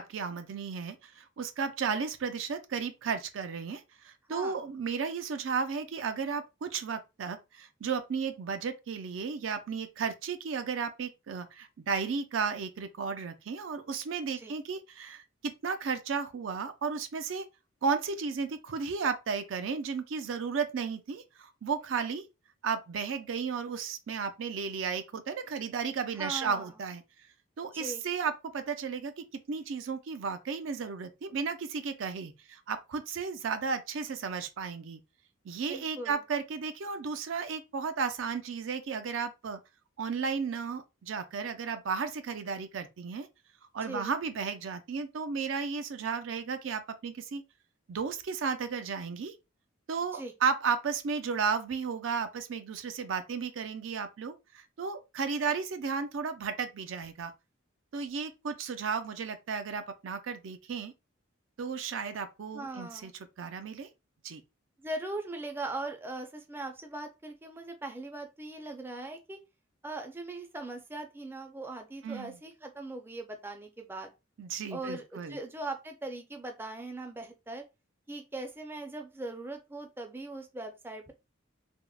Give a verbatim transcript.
आपकी आमदनी है, उसका आप चालीस प्रतिशत करीब खर्च कर रहे हैं। हाँ, तो मेरा ये सुझाव है कि अगर आप कुछ वक़्त तक जो अपनी एक बजट के लिए या अपनी एक खर्चे की अगर आप एक अ, डायरी का एक रिकॉर्ड रखें और उसमें जी, देखें कि कितना खर्चा हुआ और उसमें से कौन-सी चीज़ें थी खुद ही आप तय करें जिनकी ज़रूरत नहीं थी, वो खाली आप बहक गईं और उसमें आपने ले लिया। एक होता है ना खरीदारी का भी नशा हाँ, होता है। तो जी, इससे आपको पता चलेगा कि कितनी चीज़ों की वाक़ई में ज़रूरत थी, बिना किसी के कहे। आप खुद से ज़्यादा अच्छे से समझ पाएँगी। ये एक बिल्कुल। आप करके देखिए और दूसरा एक बहुत आसान चीज़ है कि अगर आप ऑनलाइन ना जाकर अगर आप बाहर से खरीदारी करती हैं और वहाँ जी, भी बहक जाती हैं, तो मेरा ये सुझाव रहेगा कि आप अपने किसी दोस्त के साथ अगर जाएँगी, तो जी, आप आपस में जुड़ाव भी होगा, आपस में एक-दूसरे से बातें भी करेंगी आप लोग, तो खरीदारी से ध्यान थोड़ा भटक भी जाएगा। तो ये कुछ सुझाव मुझे लगता है अगर आप अपना कर देखें, तो शायद आपको इनसे हाँ। छुटकारा मिले। जी। ज़रूर मिलेगा और अ, सच में आपसे बात करके मुझे पहली बात तो ये लग रहा है कि अ, जो मेरी समस्या थी ना वो आधी तो हुँ। ऐसे ही ख़त्म हो गई है बताने के बाद। जी, और बिल्कुल। जो जो आपने तरीके बताए हैं ना बेहतर कि कैसे मैं जब ज़रूरत हो तभी उस वेबसाइट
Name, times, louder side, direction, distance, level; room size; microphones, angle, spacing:
voice 1, 0.0-17.4 17.8-22.2 22.6-27.0 27.6-35.0 35.4-39.6 40.0-43.3 43.7-47.4 47.9-49.3 49.9-57.3 57.9-60.9 61.6-63.1 63.4-63.9 64.2-64.4 72.0-72.4 74.4-75.4, right 5 dB, 75° right, 0.4 m, -34 dB
voice 2, 26.2-26.7 27.7-28.0 35.7-36.2 43.8-44.1 50.1-50.3 62.5-63.1 64.8-69.4 69.8-74.1 74.7-77.6 78.1-81.1, right 2 dB, 10° right, 0.4 m, -40 dB
3.5 x 2.0 x 2.3 m
head